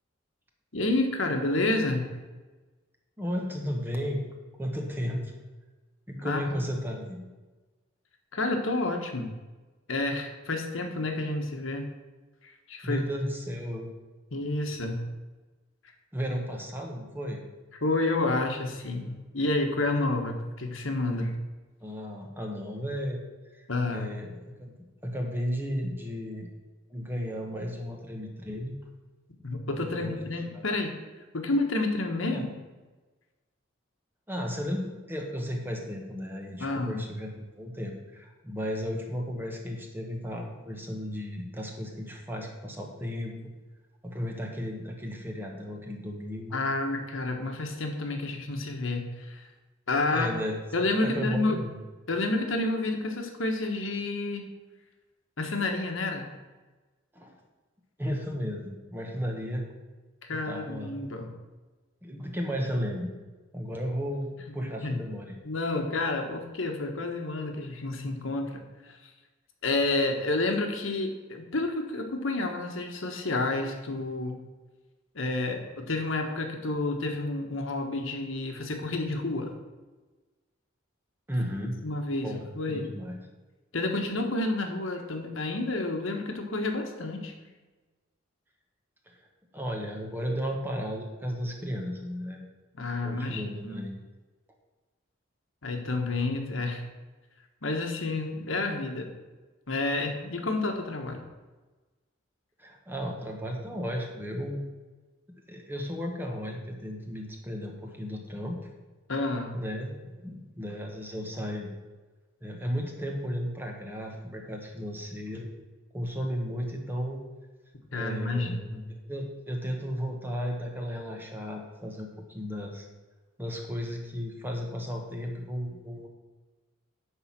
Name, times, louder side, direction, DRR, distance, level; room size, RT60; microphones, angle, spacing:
voice 1, 0.7-2.1 6.2-6.6 8.3-9.3 9.9-11.9 12.4-13.0 14.3-15.0 17.8-21.3 23.7-24.1 29.4-30.9 31.3-32.5 36.6-37.0 46.5-49.4 49.9-50.3 50.7-51.6 52.1-54.5 55.4-56.2 60.2-61.3 64.8-65.0 65.4-69.0 69.6-74.4 75.1-79.5 81.8-82.9 83.7-87.3 92.7-93.8 95.6-96.8 97.6-99.1 99.7-101.3 109.1-109.6 117.9-118.8, left 2 dB, 75° left, 4 dB, 1.3 m, -30 dB
voice 2, 3.2-4.2 4.6-5.3 6.1-7.2 12.8-13.9 16.1-17.4 21.8-23.2 23.5-24.7 25.0-26.5 26.9-28.8 29.8-30.2 30.5-30.6 32.3-32.5 34.3-43.5 44.0-46.6 50.1-50.6 51.0-51.8 57.1-57.3 58.0-59.6 60.3-61.1 62.0-63.1 63.5-65.4 81.3-81.8 82.2-83.2 89.1-89.3 89.5-92.4 93.0-94.0 102.6-104.6 105.5-108.6 109.5-111.7 112.4-115.5 115.9-117.2 117.9-118.6 118.9-122.9 123.4-126.1, equal, 10° right, 1 dB, 1.2 m, -34 dB
10.5 x 3.9 x 7.4 m, 1.2 s
head